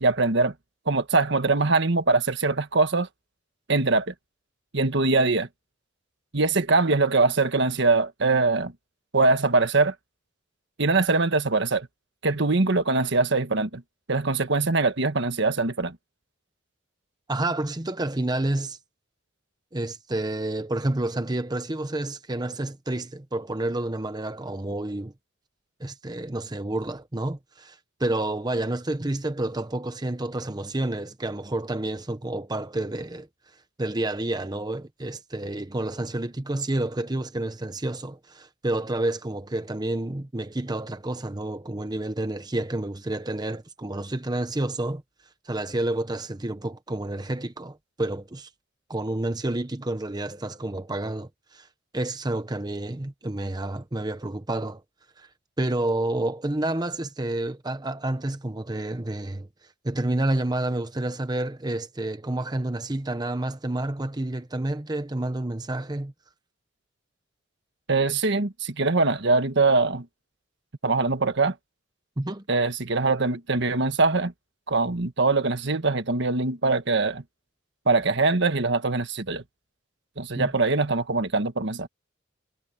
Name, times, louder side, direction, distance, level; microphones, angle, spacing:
voice 1, 0.0-0.5 0.9-3.1 3.7-4.1 4.7-5.5 6.3-8.7 9.1-9.9 10.8-11.9 12.2-13.8 14.1-15.9 67.9-70.1 70.8-71.5 72.5-74.3 74.7-77.2 77.9-79.4 80.2-81.9, right 3 dB, 65° right, 1.5 m, -22 dB
voice 2, 17.3-18.8 19.7-25.1 25.8-33.3 33.8-45.0 45.4-48.5 48.9-51.7 51.9-54.8 55.2-55.3 55.6-59.5 59.8-66.1 72.2-72.4 80.3-80.5, right 1 dB, 20° right, 0.9 m, -29 dB
head